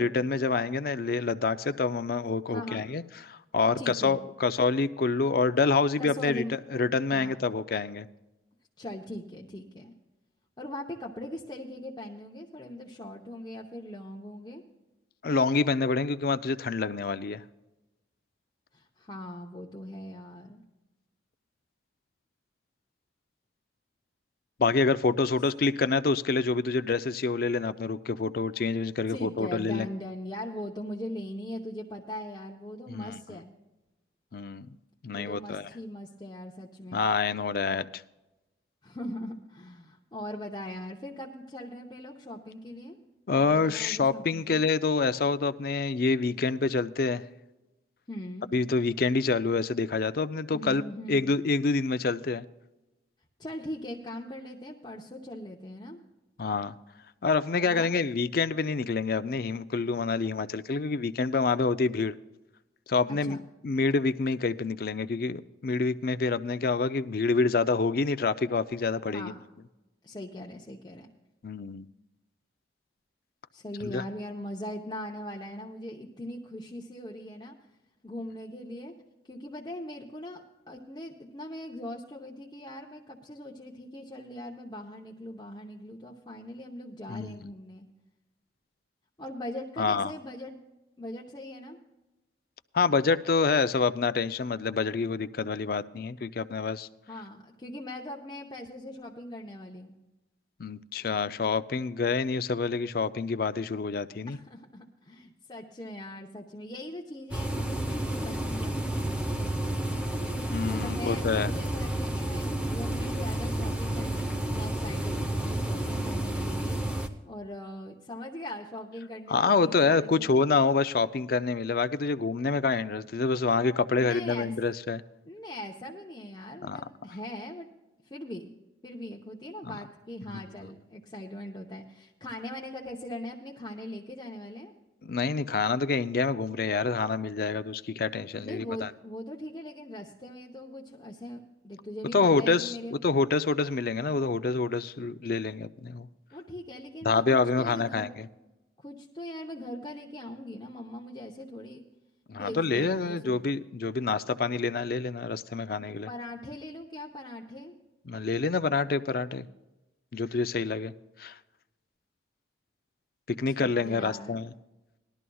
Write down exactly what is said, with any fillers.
Return में जब आएंगे ना लेह लद्दाख से तब हम हाँ होके हाँ। आएंगे। और ठीक कसौ है। कसौली, कुल्लू और डलहौजी भी अपने कसौली। रिटर्न रिटर्न में आएंगे हाँ। तब होके आएंगे। चल ठीक है ठीक है। और वहाँ पे कपड़े किस तरीके के पहनने होंगे, थोड़े मतलब शॉर्ट होंगे या फिर लॉन्ग होंगे? लॉन्ग ही पहनने पड़ेंगे क्योंकि वहां तुझे ठंड लगने वाली है। हाँ वो तो है यार। बाकी अगर फोटोज फोटोज क्लिक करना है तो उसके लिए जो भी तुझे ड्रेसेस चाहिए वो ले लेना, अपने रुक के फोटो चेंज वेंज करके फोटो ठीक है, वोटो ले लें। डन डन यार, वो तो मुझे लेनी है, तुझे पता है यार, वो तो मस्त हम्म। है। हम्म, वो नहीं तो वो तो है। मस्त ही मस्त है यार, सच में। हाँ आई नो डैट। और बता यार, फिर कब चल रहे हैं पे लोग शॉपिंग के लिए? और दिवाली वाली शॉपिंग शॉपिंग के के लिए? लिए तो ऐसा हो तो अपने ये वीकेंड पे चलते हैं। हम्म। अभी तो वीकेंड ही चालू है ऐसे देखा जाए तो अपने तो कल एक दो एक दो दिन में चलते हैं। चल ठीक है, एक काम कर लेते हैं, परसों चल लेते हैं ना। हाँ। और अपने क्या है ना? करेंगे, वीकेंड पे नहीं निकलेंगे अपने हिम कुल्लू मनाली हिमाचल के लिए क्योंकि वीकेंड पे वहाँ पे होती है भीड़। तो अपने अच्छा। मिड वीक में ही कहीं पे निकलेंगे क्योंकि मिड वीक में फिर अपने क्या होगा कि भीड़ भीड़ ज़्यादा होगी नहीं, ट्रैफिक वाफिक ज़्यादा पड़ेगी नहीं। हाँ सही कह रहे हैं, सही कह रहे हैं। हम्म। सही है समझा। यार, यार मज़ा इतना आने वाला है ना, मुझे इतनी खुशी सी हो रही है ना घूमने के लिए। क्योंकि पता है मेरे को ना, इतने इतना मैं एग्जॉस्ट हो गई थी कि यार मैं कब से सोच रही थी कि चल यार मैं बाहर निकलूँ बाहर निकलूँ, तो अब फाइनली हम लोग जा रहे हैं हम्म। घूमने। और बजट का कैसे है, हाँ। बजट? बजट सही है ना? हाँ बजट तो है सब अपना, टेंशन मतलब बजट की कोई दिक्कत वाली बात नहीं है क्योंकि अपने पास। हाँ क्योंकि मैं तो अपने पैसों से शॉपिंग करने वाली हूँ। अच्छा शॉपिंग गए नहीं उससे पहले कि शॉपिंग की बातें शुरू हो जाती है नहीं। सच में यार, सच में यही तो चीज़ें हैं जो मुझे खुशी बनाती है। मतलब हम्म वो मैं तो है। मुझे ऐसा लगता है कि वो हम लोग ज़्यादा शॉपिंग करें, मैं एक्साइटेड हूँ कि शॉपिंग करने के लिए। और अ, समझ गया, शॉपिंग करने के हाँ वो लिए तो है, एक्साइटेड कुछ हूँ। हो ना हो बस शॉपिंग करने मिले, बाकी तुझे घूमने में कहाँ इंटरेस्ट, तुझे बस वहाँ के कपड़े नहीं खरीदने में ऐस इंटरेस्ट है। नहीं ऐसा भी नहीं है यार, मतलब हाँ। है बट फिर भी, फिर भी एक होती है ना हाँ। बात कि हाँ चल, हम्म। एक्साइटमेंट होता है। खाने वाने का कैसे करना है, अपने खाने लेके जाने वाले हैं? नहीं नहीं, खाना तो क्या इंडिया में घूम रहे हैं यार, खाना मिल जाएगा तो उसकी क्या टेंशन ले नहीं रही वो, पता नहीं। वो तो ठीक है, लेकिन रास्ते में तो कुछ ऐसे, देख तुझे वो भी तो पता है होटल्स, कि मेरे, वो तो होटल्स होटल्स मिलेंगे ना, वो तो होटल्स होटल्स ले लेंगे अपने वो, वो ठीक है लेकिन ढाबे कुछ वाबे तो में ऐसे खाना घर, खाएंगे। कुछ तो यार मैं घर का लेके आऊंगी ना, मम्मा मुझे ऐसे थोड़ी हाँ तो भेज ले, देगी ऐसे। जो भी जो भी नाश्ता पानी लेना है ले लेना रास्ते में खाने के लिए। पराठे ले लूं क्या, पराठे? ले लेना पराठे पराठे, जो तुझे सही लगे। पिकनिक कर ठीक है लेंगे रास्ते यार। में।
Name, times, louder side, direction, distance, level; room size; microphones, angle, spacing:
voice 1, 0.0-8.1 15.2-17.4 24.6-29.9 32.9-33.2 34.3-34.7 35.0-35.7 36.9-37.9 43.3-47.2 48.5-50.8 51.1-52.4 56.4-56.7 57.2-62.1 62.9-63.4 63.6-69.3 71.4-71.9 73.8-74.0 87.1-87.4 89.8-90.1 92.7-96.9 100.6-104.4 110.5-111.5 119.3-125.0 126.6-126.8 129.6-129.8 135.0-138.9 142.1-146.1 147.0-148.3 152.3-156.1 158.1-159.5 160.1-160.9 161.2-161.3 163.3-164.5, left 4 dB, 50° left, 0.4 m, -27 dB
voice 2, 2.5-2.8 3.8-4.2 6.0-6.5 7.1-7.4 8.8-9.9 10.6-14.6 18.7-20.6 29.1-33.5 35.1-37.0 38.8-43.0 43.5-44.6 48.1-48.5 50.5-51.3 53.4-56.0 57.6-57.9 63.1-63.4 69.1-69.4 70.0-71.1 73.5-77.5 78.0-79.0 79.3-87.9 89.2-90.6 91.0-91.8 97.1-99.9 104.3-108.8 110.7-116.8 117.2-120.3 123.9-124.5 125.2-127.7 128.1-128.5 128.8-134.7 138.4-143.0 146.3-148.2 148.8-151.8 152.3-153.4 156.1-157.7 163.5-164.5, left 1 dB, 25° left, 0.8 m, -40 dB
sound 1, 107.3-117.1, right 1 dB, 5° right, 0.7 m, -30 dB
19.5 x 12.5 x 2.3 m
head